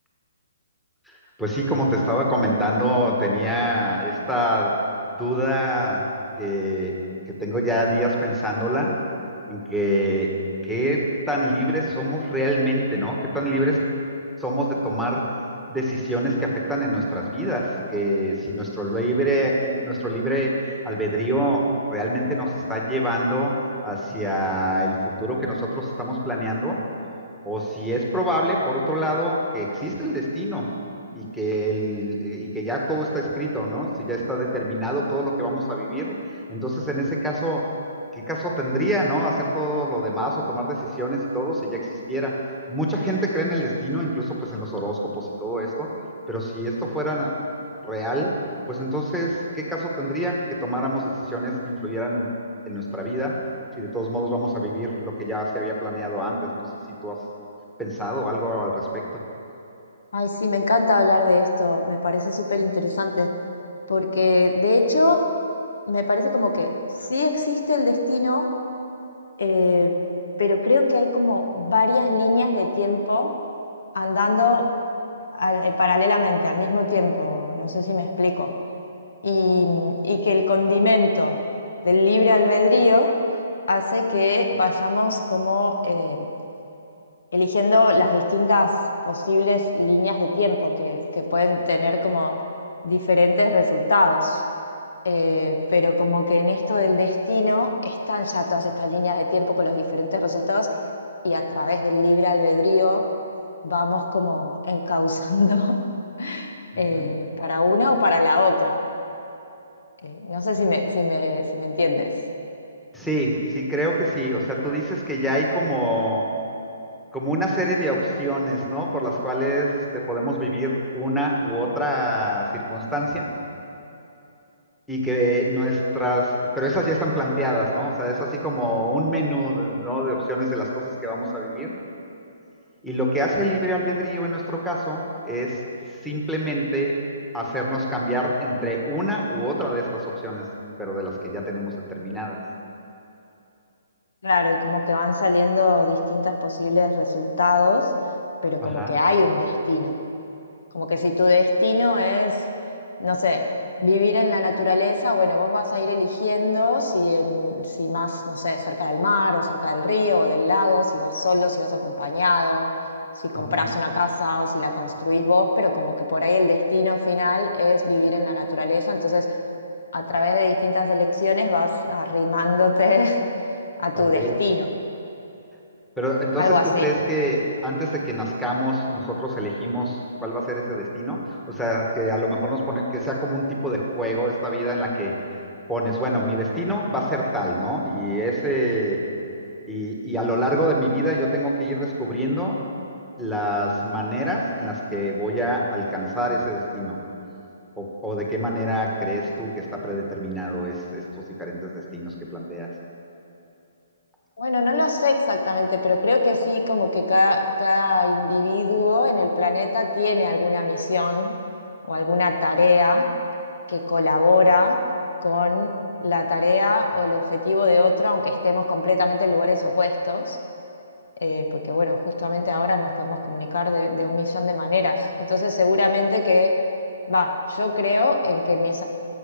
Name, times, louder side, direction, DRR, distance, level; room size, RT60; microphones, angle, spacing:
voice 1, 1.1-4.8 5.1-6.1 6.4-6.9 7.4-9.0 9.5-10.3 10.6-13.8 14.4-15.3 15.7-20.6 20.8-26.8 27.4-30.7 31.1-36.1 36.5-37.7 38.1-42.3 42.7-45.9 46.3-47.4 47.8-48.3 48.7-52.3 52.7-53.4 53.8-56.7 57.0-57.2 57.8-59.1 106.9-107.1 112.9-116.3 117.1-123.3 124.9-131.7 132.8-135.6 136.0-137.0 137.3-140.5 140.8-142.4 148.6-148.9 163.3-163.7 173.9-174.3 176.0-185.1 185.7-189.0 189.7-192.6 193.2-197.0 197.8-201.0 201.4-202.7, equal, 5° left, -4 dB, 1.6 m, -25 dB
voice 2, 60.1-63.3 63.9-65.2 65.9-66.7 67.1-68.5 69.4-69.9 70.4-73.3 73.9-74.6 75.3-78.5 79.2-81.4 81.8-83.1 83.7-86.2 87.3-88.7 89.1-92.4 92.8-94.4 95.0-100.7 101.2-103.0 103.6-105.7 106.2-108.7 110.0-112.1 144.2-147.9 148.4-149.9 150.7-152.3 153.0-153.4 153.8-162.7 163.3-169.2 169.9-173.2 173.8-174.7 176.4-176.9 204.4-211.3 211.9-213.1 213.7-214.8 215.2-215.7 216.0-220.4 221.2-226.5 227.1-228.8, left 3 dB, 75° left, 4 dB, 1.2 m, -21 dB
11.0 x 8.0 x 6.9 m, 2.8 s
hypercardioid pair, 150°, 0 cm